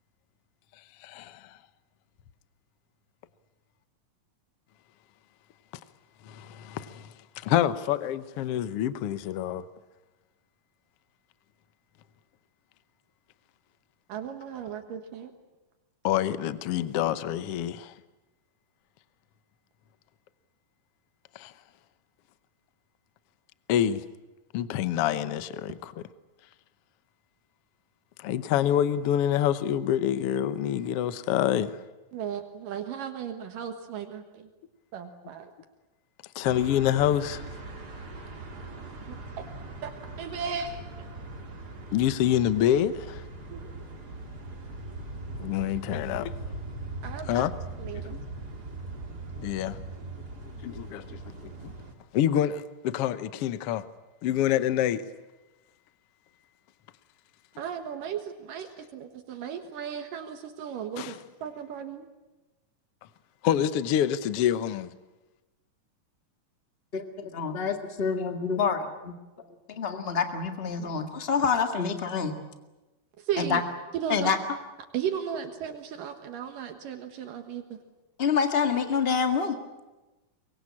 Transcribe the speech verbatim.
How the fuck I turn this replay shit off? I don't know how to work this shit. Oh, I hit the three dots right here. Hey, I'm ping Nye in this shit right quick. Hey, Tanya, what you doing in the house with your birthday, girl? We need to get outside. Man, like, how am I in my house for my birthday? So, like... Tanya, you in the house? Hey, man. You say you in the bed? You ain't turn out. Huh? Yeah. Are you going the car? The key in the car. You going at the night? I don't know. My my sister, my friend, her little sister, want to go to the fucking party. Hold on, this the jail. This the jail. Hold on. Oh, that's the serial party. I think her room got the replays on. So hard enough to make a room. See, and that, you know, and that, he don't know how to turn them shit off, and I don't know how to turn them shit off either. Ain't nobody trying to make no damn room.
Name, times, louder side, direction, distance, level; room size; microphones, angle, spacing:
voice 1, 1.0-1.4 6.2-7.1 7.4-9.6 16.0-17.9 21.3-21.5 23.7-24.0 24.5-25.9 28.2-31.7 36.3-37.4 41.9-43.2 45.4-46.3 47.3-47.5 48.0-48.2 49.4-49.8 50.4-51.7 52.1-53.8 54.2-55.1 61.0-61.2 63.4-64.9, left 11 dB, 80° left, 1.3 m, -27 dB
voice 2, 14.1-15.3 32.1-34.5 34.9-35.5 39.1-39.2 39.8-39.9 40.2-40.8 43.5-43.7 47.0-47.5 47.8-48.1 57.6-62.1 73.2-73.6 73.9-74.4 74.9-77.8, right 8 dB, 70° right, 3.0 m, -35 dB
sound 1, 36.4-51.9, right 2 dB, 30° right, 2.8 m, -40 dB
voice 3, 66.9-69.1 69.7-72.3 73.4-73.6 74.1-74.4 78.2-79.6, left 6 dB, 30° left, 1.2 m, -27 dB
24.0 x 22.0 x 8.7 m
omnidirectional pair, 4.1 m